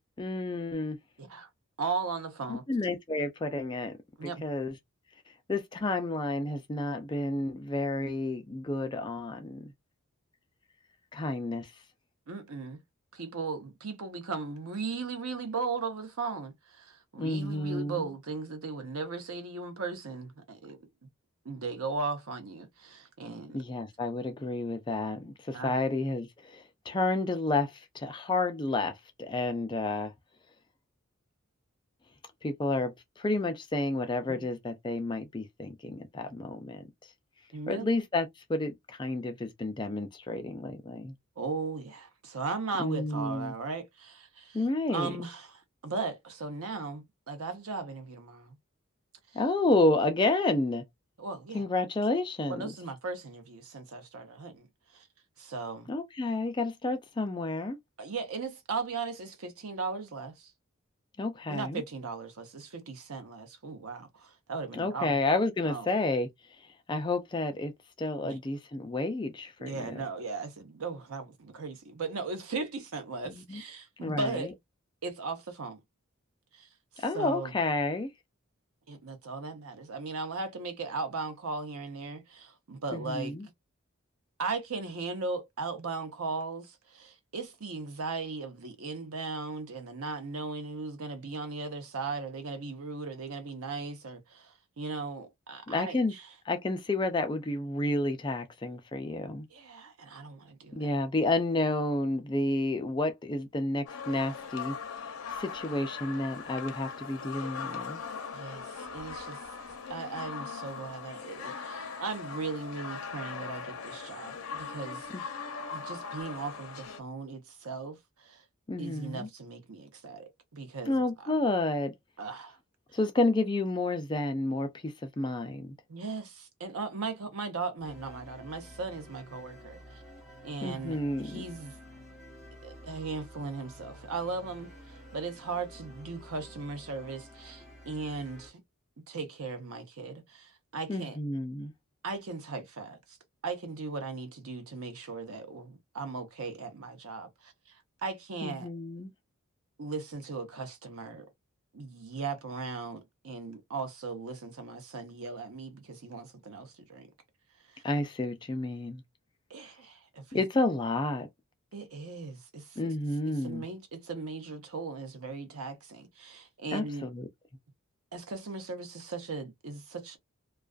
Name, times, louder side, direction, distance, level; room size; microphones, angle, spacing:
voice 1, 0.2-1.0 2.5-4.0 4.2-4.7 5.5-9.7 11.1-11.7 17.2-18.1 23.5-30.1 32.4-36.8 37.7-41.1 42.8-43.5 44.5-45.2 49.3-50.8 51.5-52.7 55.9-57.8 61.2-61.8 64.7-66.3 66.9-67.7 68.0-70.0 73.3-73.6 74.0-74.5 77.0-78.1 82.9-83.4 95.7-96.1 96.5-99.5 100.8-104.8 105.3-108.0 115.1-115.2 118.7-119.3 120.9-121.9 122.9-125.7 130.6-131.5 140.9-141.7 148.4-149.1 157.8-159.0 160.3-161.3 162.8-163.6 166.7-167.3, left 2 dB, 20° left, 0.3 m, -30 dB
voice 2, 1.2-1.5 1.8-2.6 4.2-4.4 12.3-12.8 13.1-20.8 21.4-23.6 25.5-25.7 34.3-34.4 37.5-37.9 41.4-44.6 44.9-48.6 51.2-51.6 52.5-54.7 54.9-55.1 55.4-55.9 58.0-60.5 61.5-65.2 65.6-65.9 68.2-68.4 69.6-74.5 75.0-75.8 76.5-76.7 77.0-77.5 78.9-83.3 84.4-96.2 99.5-100.9 108.3-109.5 109.9-115.1 115.7-118.4 118.8-121.3 122.2-122.6 125.9-130.0 130.4-131.0 131.2-131.8 132.6-138.6 139.1-141.2 142.0-143.2 143.4-148.7 149.8-151.3 151.7-157.1 157.7-157.8 159.5-160.4 161.7-162.9 163.2-167.1 168.1-170.2, right 4 dB, 80° right, 0.7 m, -37 dB
sound 1, 103.9-117.0, left 5 dB, 80° left, 0.6 m, -40 dB
sound 2, 127.8-138.5, equal, ahead, 0.7 m, -51 dB
2.3 x 2.3 x 2.3 m
head